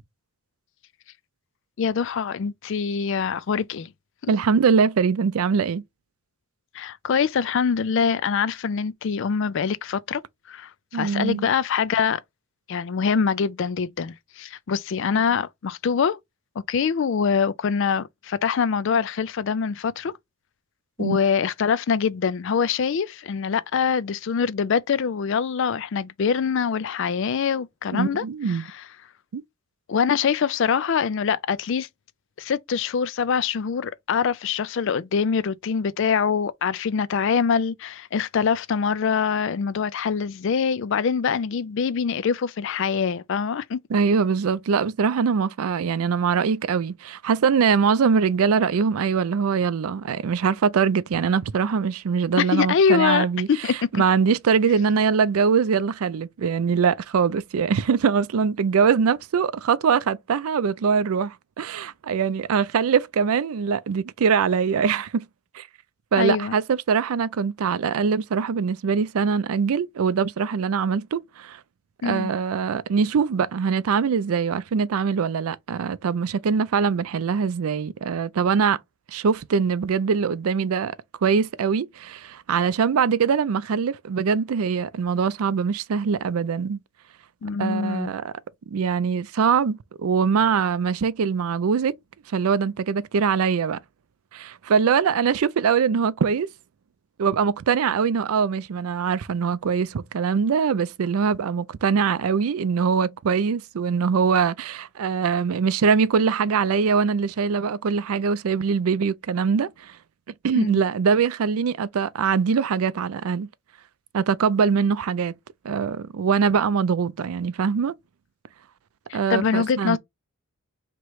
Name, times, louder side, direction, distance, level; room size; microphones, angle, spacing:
voice 1, 1.8-3.9 4.2-4.3 6.7-10.2 10.5-12.2 12.7-16.2 16.7-20.1 21.0-28.8 29.9-31.9 32.4-43.8 52.4-54.0 66.2-66.5 72.0-72.3 87.4-88.1 110.6-110.8 119.1-120.0, left 6 dB, 55° left, 0.4 m, -24 dB
voice 2, 4.3-5.8 10.9-11.4 21.0-21.2 27.9-28.6 29.3-29.4 43.9-53.5 53.9-65.3 65.5-65.7 66.1-71.6 72.0-78.8 79.1-80.9 81.2-86.8 87.6-88.3 88.7-92.0 92.3-93.8 94.3-96.5 97.2-110.0 110.4-113.5 114.1-115.4 115.6-117.9 119.1-120.0, right 6 dB, 75° right, 0.4 m, -22 dB
3.0 x 3.0 x 4.5 m
head